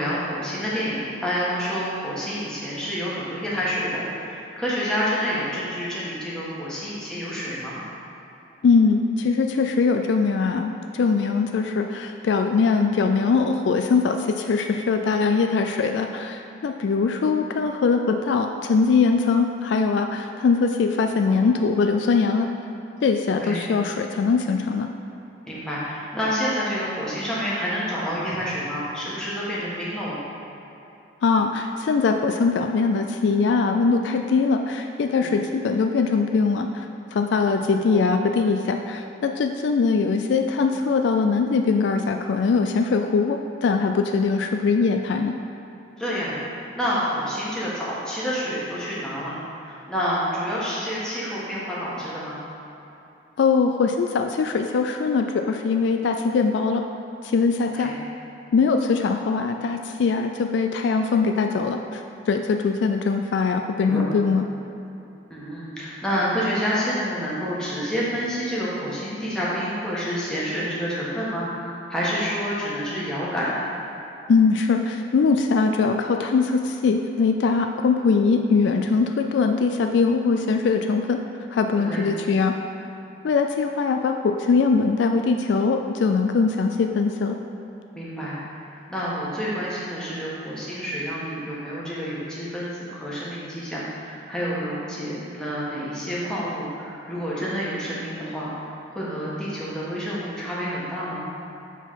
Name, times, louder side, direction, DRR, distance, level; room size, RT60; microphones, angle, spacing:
voice 1, 0.0-7.8 21.3-21.5 23.4-23.6 25.5-30.2 35.2-35.4 37.9-38.0 46.0-52.4 57.6-58.0 63.8-64.1 65.3-73.7 81.8-82.1 87.9-98.5 98.9-101.3, equal, 5° left, -8 dB, 1.4 m, -28 dB
voice 2, 8.6-22.5 23.0-24.9 31.2-36.9 37.1-45.3 53.4-56.8 57.3-57.9 58.5-62.0 62.3-64.4 74.3-81.2 81.5-82.5 83.2-87.4, left 4 dB, 60° left, 5 dB, 0.3 m, -21 dB
7.2 x 4.0 x 5.6 m, 3.0 s
head